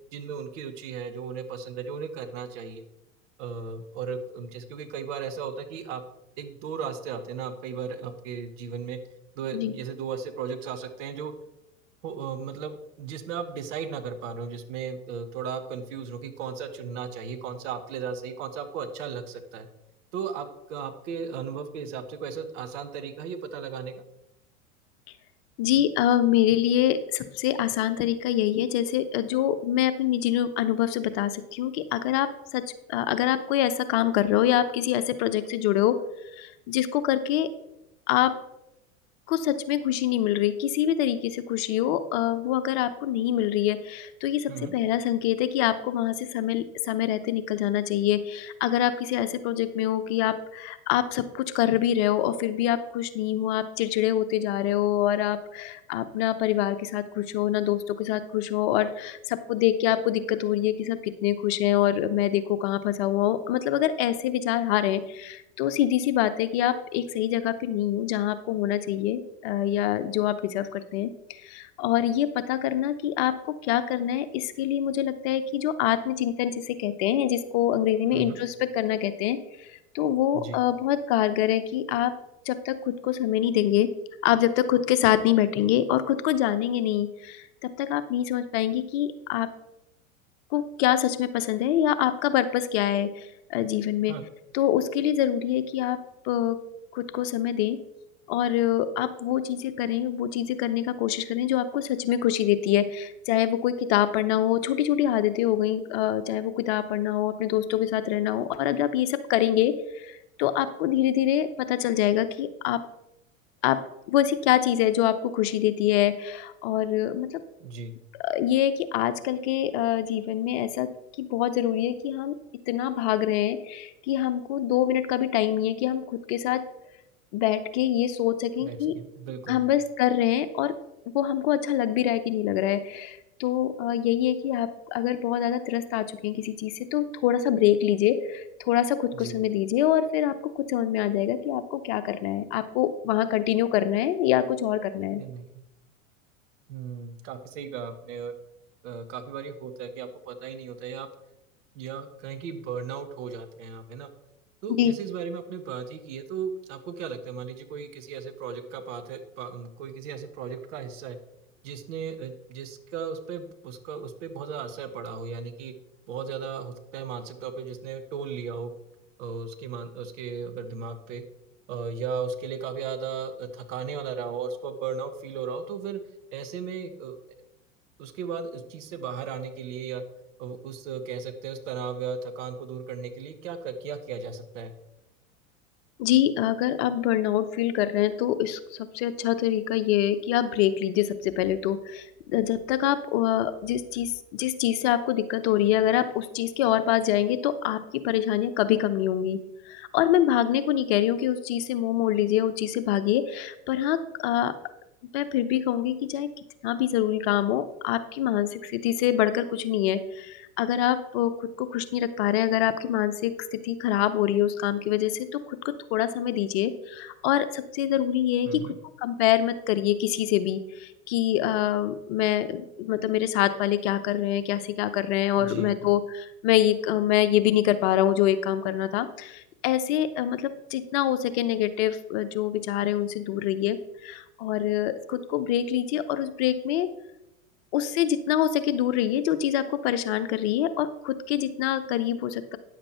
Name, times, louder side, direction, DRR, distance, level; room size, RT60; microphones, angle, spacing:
voice 1, 0.1-2.8 3.4-6.0 6.4-9.0 9.4-11.3 12.0-19.7 20.1-24.0 44.5-44.8 78.1-78.4 80.3-80.6 94.1-94.3 117.6-117.9 128.6-129.7 139.1-139.4 145.1-145.6 146.7-148.3 148.8-151.1 151.7-154.1 154.6-161.2 161.6-165.7 166.1-168.7 169.2-171.2 171.7-176.0 176.3-177.2 178.0-180.0 180.4-184.7 218.4-218.8 225.4-225.8, right 6 dB, 60° right, 9 dB, 1.3 m, -36 dB
voice 2, 25.6-36.0 36.4-37.5 38.1-38.3 39.3-71.1 71.4-79.4 79.9-82.1 82.5-83.9 84.2-89.5 90.5-94.2 94.5-96.0 96.2-96.6 96.9-97.8 98.3-112.8 113.6-113.8 114.1-117.3 118.2-120.9 121.2-126.6 127.3-128.9 129.5-130.7 131.1-145.2 154.8-154.9 186.0-199.4 199.7-204.5 205.1-206.3 206.6-218.6 219.0-236.9 237.7-242.6, left 12 dB, 50° left, 12 dB, 0.9 m, -25 dB
10.0 x 7.6 x 4.4 m, 0.88 s
hypercardioid pair, 90°, 40 cm